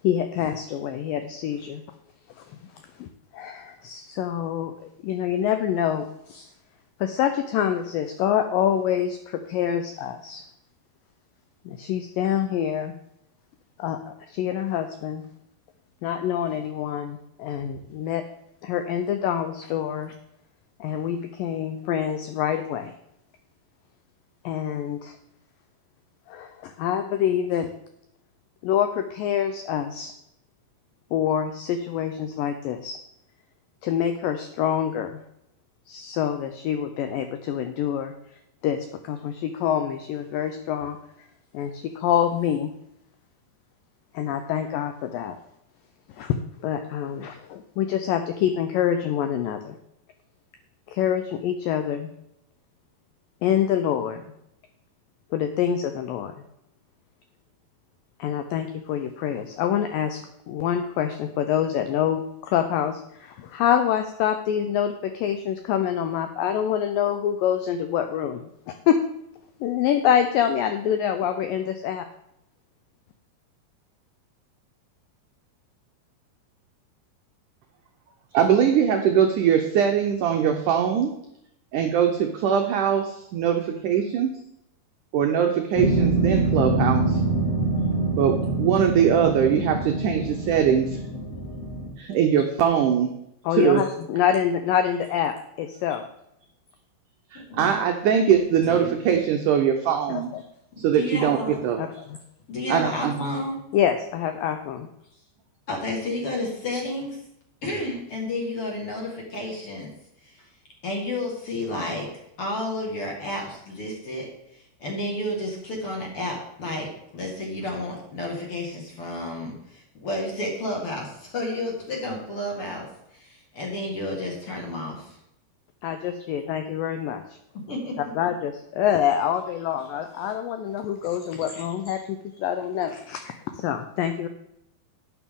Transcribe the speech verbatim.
he had passed away. He had a seizure. So, you know, you never know. For such a time as this, God always prepares us. And she's down here, uh, she and her husband, not knowing anyone, and met her in the dollar store, and we became friends right away. And I believe that Lord prepares us for situations like this to make her stronger so that she would have been able to endure this. Because when she called me, she was very strong, and she called me, and I thank God for that. But um, we just have to keep encouraging one another, encouraging each other in the Lord, for the things of the Lord. And I thank you for your prayers. I want to ask one question for those that know Clubhouse. How do I stop these notifications coming on my... I don't want to know who goes into what room. Can anybody tell me how to do that while we're in this app? I believe you have to go to your settings on your phone and go to Clubhouse notifications, or notifications then Clubhouse. But one or the other, you have to change the settings in your phone. Oh, you don't have to, not in the, not in the app itself. I, I think it's the notifications of your phone, so that you, you don't get the. Do you have an iPhone? Yes, I have iPhone. Okay, so you go to settings, and then you go to notifications, and you'll see like all of your apps listed, and then you'll just click on the app. Like, let's say you don't want notifications from, well, you said Clubhouse, so you'll click on Clubhouse, and then you'll just turn them off. I just did. Thank you very much. I just, uh, all day long. I, I don't want to know who goes in what room. Half you people I don't know. So, thank you.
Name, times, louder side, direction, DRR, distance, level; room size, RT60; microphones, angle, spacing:
voice 1, 0.0-1.8 2.4-2.5 3.0-3.1 3.3-6.5 7.0-10.4 11.7-12.9 13.8-15.2 16.0-18.2 18.6-20.1 20.8-22.9 24.4-25.1 26.3-27.7 28.6-30.1 31.1-33.0 33.8-35.2 35.9-38.1 38.6-41.0 41.5-42.7 44.1-45.4 46.1-49.8 50.9-52.1 53.4-54.2 55.3-56.3 58.2-60.2 60.5-69.0 69.6-72.1 93.5-96.1 100.3-100.4 101.8-102.2 103.7-104.9 125.8-127.4 128.2-134.3, left 9 dB, 85° left, 7 dB, 2.0 m, -26 dB
voice 2, 78.3-81.1 81.7-84.3 85.1-87.2 88.2-91.0 92.0-93.1 93.6-93.8 97.3-100.3 100.8-101.8 102.7-103.3, right 8 dB, 85° right, 4 dB, 1.8 m, -22 dB
sound 1, 85.8-91.9, right 2 dB, 70° left, 4.2 m, -25 dB
voice 3, 97.5-97.8 98.7-98.9 100.9-101.7 102.5-103.6 105.7-107.2 107.6-109.9 110.2-110.5 110.8-112.1 112.4-125.2 127.5-128.1, left 1 dB, 45° left, 0 dB, 1.9 m, -31 dB
11.0 x 9.1 x 3.7 m, 0.79 s
omnidirectional pair, 4.7 m